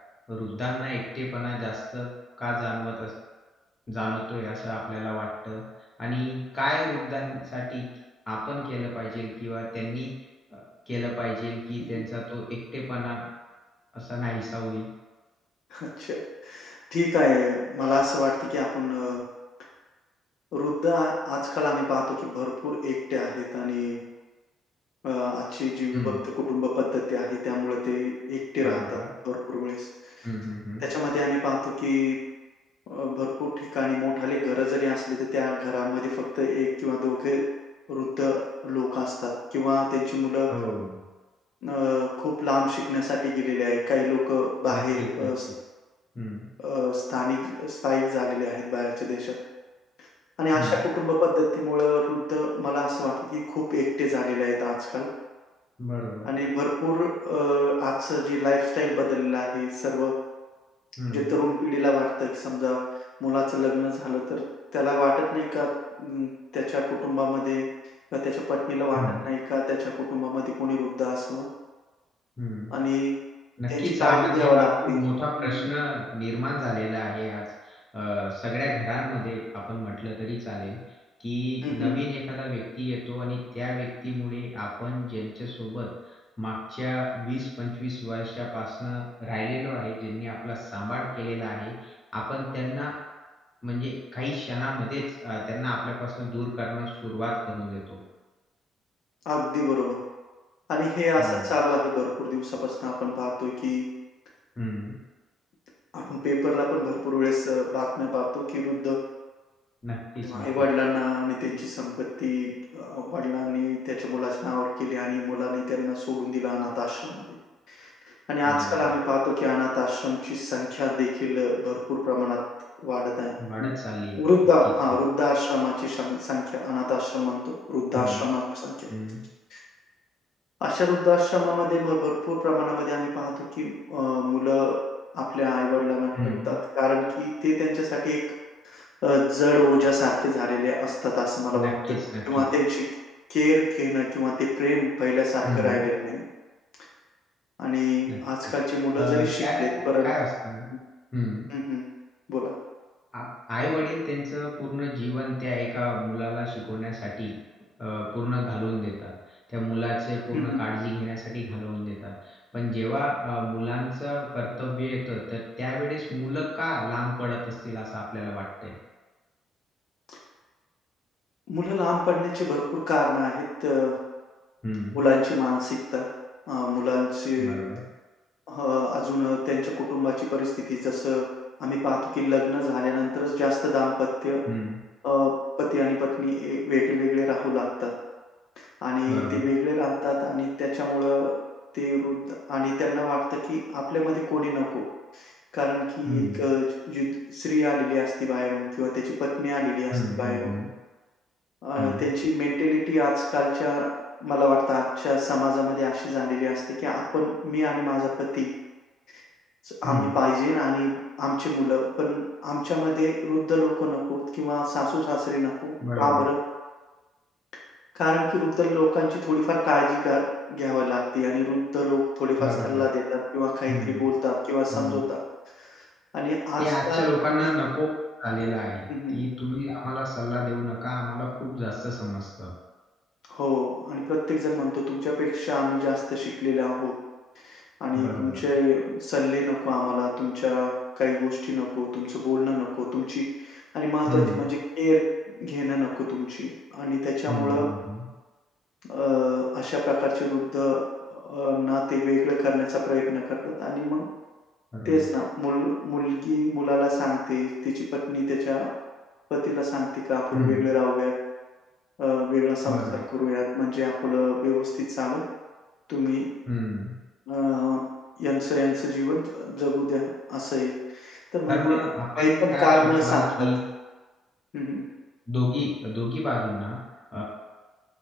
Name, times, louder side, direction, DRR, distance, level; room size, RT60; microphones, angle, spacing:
voice 1, 0.3-2.1 2.4-3.1 3.9-5.7 6.0-7.9 8.3-10.1 10.5-10.6 10.9-13.3 13.9-14.9 25.9-26.2 28.6-29.1 30.2-30.8 40.5-40.9 44.7-45.3 46.1-46.5 50.5-50.8 55.8-56.3 61.0-61.4 68.9-69.2 72.4-72.7 73.6-80.8 81.2-85.9 86.4-92.9 93.6-98.0 101.2-101.5 104.6-104.9 109.8-110.4 118.4-118.8 123.4-124.2 127.9-128.2 128.9-129.2 136.1-136.5 141.5-142.4 145.4-145.8 148.0-148.5 149.0-150.7 151.1-151.5 153.1-157.4 157.8-159.1 159.5-168.7 174.6-175.0 177.4-177.8 184.5-184.8 189.1-189.5 196.0-196.4 199.9-200.7 201.8-202.1 209.8-210.2 215.8-216.2 222.4-222.8 223.7-224.1 224.7-225.0 226.6-227.9 228.2-228.9 229.1-232.5 237.9-238.4 244.1-244.5 247.3-248.1 254.7-255.0 260.3-260.7 262.7-263.0 266.5-267.0 271.5-273.6 275.3-276.8 277.1-277.2, left 1 dB, 25° left, -5 dB, 0.8 m, -30 dB
voice 2, 15.7-19.2 20.5-24.0 25.0-29.0 29.2-30.3 30.8-32.2 32.9-37.5 37.9-40.5 41.6-45.5 46.6-49.3 50.4-55.1 56.2-60.1 61.1-62.8 63.2-64.4 64.7-65.7 66.0-67.7 68.1-71.5 72.7-73.2 73.7-75.0 75.4-75.5 81.6-82.0 99.3-100.0 100.7-103.8 105.9-109.0 110.2-117.4 117.7-117.9 118.3-122.4 122.8-123.3 123.6-123.7 124.1-128.9 129.5-129.6 130.6-134.8 135.1-138.2 138.7-142.0 142.3-142.9 143.3-146.2 147.6-150.1 150.7-150.8 151.5-151.8 152.3-152.6 160.3-160.6 171.5-174.0 174.9-176.1 176.5-177.5 178.5-181.3 181.6-184.4 185.0-187.9 188.6-191.3 191.7-194.8 195.1-200.5 201.6-203.9 204.2-208.5 209.6-216.4 217.9-225.2 225.6-225.8 226.1-227.5 228.9-229.3 233.3-236.9 237.4-245.1 245.4-247.7 248.9-250.8 251.1-254.1 254.8-258.7 259.3-261.1 262.0-265.2 265.9-266.3 267.3-267.8 268.2-271.8 272.2-273.5 274.5-274.9, left 3 dB, 75° left, -2 dB, 0.4 m, -26 dB
2.4 x 2.0 x 3.3 m, 1.2 s
cardioid pair, 90°, 0 cm